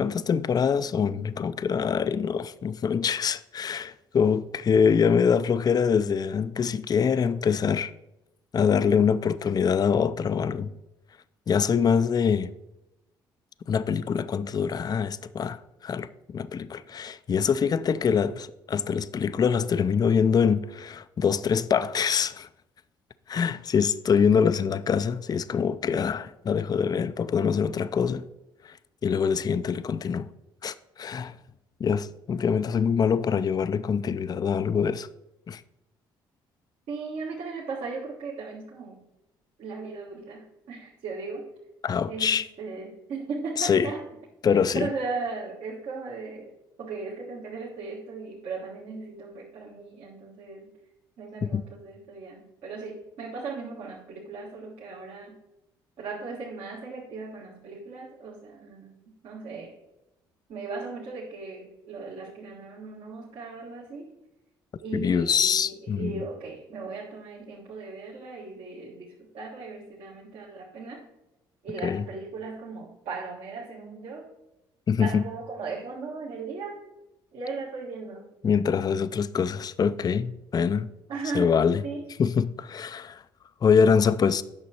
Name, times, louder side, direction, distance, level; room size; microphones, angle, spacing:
voice 1, 0.0-7.9 8.5-10.7 11.5-12.5 13.7-22.5 23.3-28.3 28.6-28.8 29.0-30.3 30.6-31.3 31.8-35.1 35.5-35.6 41.8-42.5 43.6-43.9 44.4-44.9 51.4-51.6 64.9-66.2 71.8-72.1 74.9-75.2 78.4-80.9 81.3-81.8 82.2-83.2 83.6-84.4, left 6 dB, 40° left, 0.4 m, -24 dB
voice 2, 36.9-39.0 39.6-41.5 42.1-44.1 44.5-46.5 46.8-50.7 51.2-55.4 56.0-59.0 59.2-59.8 60.5-64.1 64.8-71.1 71.6-74.3 75.0-76.8 77.3-78.3 81.1-81.6 81.8-82.1, right 4 dB, 65° right, 1.6 m, -37 dB
8.7 x 6.1 x 4.3 m
hypercardioid pair, 60°, 10 cm